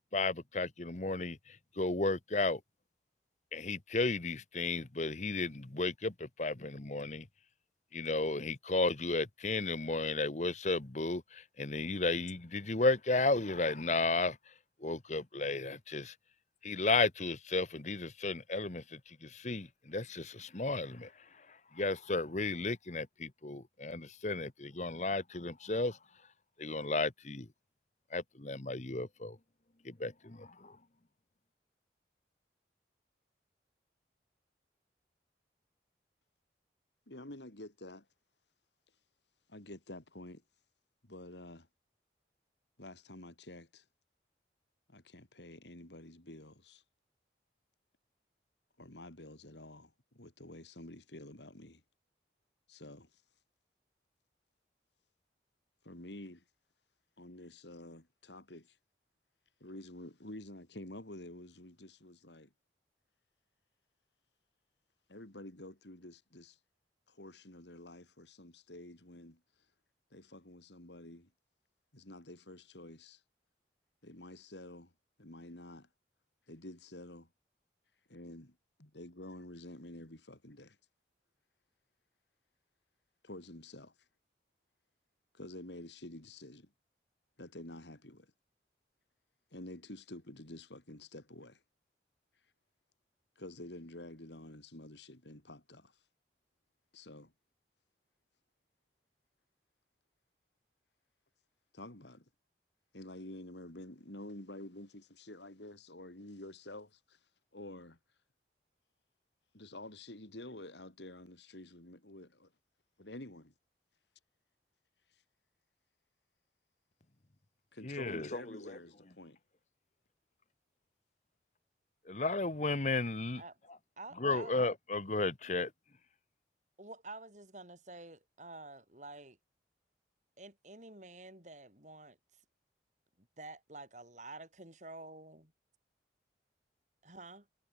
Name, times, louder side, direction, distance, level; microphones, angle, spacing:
voice 1, 0.1-2.6 3.5-7.3 7.9-14.4 14.8-16.1 16.6-21.1 21.5-26.0 26.6-27.5 28.1-29.4 29.8-30.8 117.8-118.7 122.1-123.4 124.1-125.7, left 3 dB, 40° left, 1.2 m, -34 dB
voice 2, 37.1-38.1 39.5-40.4 41.0-41.7 42.8-43.9 44.9-46.8 48.8-51.8 52.7-53.2 55.8-56.4 57.2-58.8 59.6-62.5 65.1-66.6 67.1-69.4 70.1-71.3 71.9-73.2 74.0-74.9 75.2-75.9 76.5-77.3 78.1-80.8 83.2-83.9 85.3-86.7 87.4-88.3 89.5-91.6 93.4-96.0 96.9-97.3 101.7-102.3 102.9-107.2 107.5-108.0 109.5-112.5 113.0-113.5 115.1-115.2 117.7-119.4, left 1 dB, 80° left, 3.5 m, -49 dB
voice 3, 124.0-124.5 126.8-129.4 130.4-132.2 133.2-135.4 137.0-137.5, right 2 dB, 40° right, 6.5 m, -49 dB
head